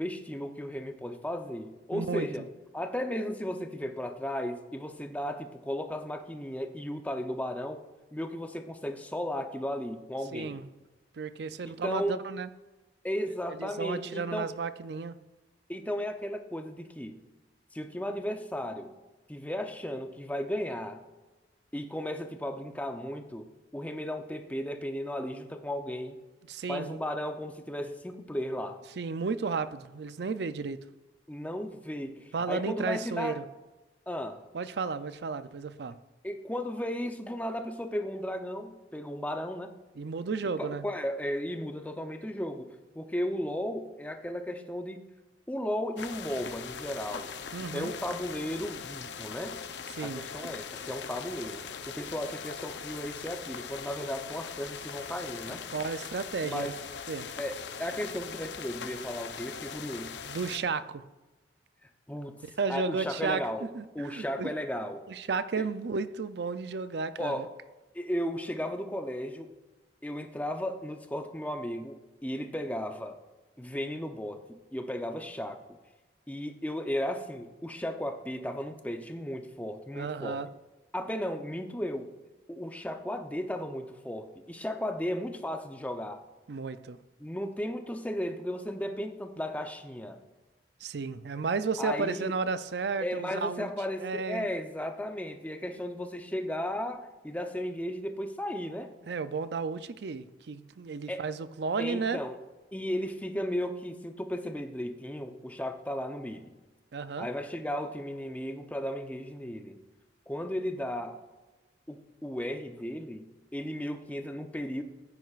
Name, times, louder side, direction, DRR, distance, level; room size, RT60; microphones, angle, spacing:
voice 1, 0.0-2.4 2.7-7.8 8.1-10.7 11.7-12.2 13.0-14.5 15.7-17.2 17.7-18.9 19.3-21.0 21.7-26.2 26.7-28.8 31.3-33.4 34.1-34.4 36.2-39.8 40.6-45.1 45.5-47.3 47.7-49.6 50.0-55.6 56.4-56.8 57.4-60.2 62.1-62.4 62.7-63.7 63.9-65.0 65.6-65.7 67.2-67.5 67.9-69.5 70.0-73.2 73.6-75.6 76.3-80.4 80.9-82.1 82.5-86.2 87.2-90.2 91.8-92.3 93.0-98.9 101.1-101.2 101.8-102.4 102.7-106.5 107.2-109.8 110.3-111.2 111.9-114.8, equal, 10° left, 5 dB, 0.7 m, -35 dB
voice 2, 1.9-2.3 10.3-10.7 11.1-12.5 13.6-15.2 26.5-27.0 29.0-30.8 32.3-33.4 34.5-36.0 40.0-40.9 47.5-47.9 49.9-50.2 55.5-56.7 57.1-57.3 60.3-61.0 62.6-64.5 65.1-67.5 80.0-80.5 86.5-87.0 90.8-93.7 94.0-94.5 99.1-102.2 106.9-107.3, right 4 dB, 60° right, 13 dB, 0.5 m, -33 dB
sound 1, 46.0-60.6, left 6 dB, 75° left, 0.6 m, -41 dB
14.0 x 9.2 x 2.5 m, 1.1 s
head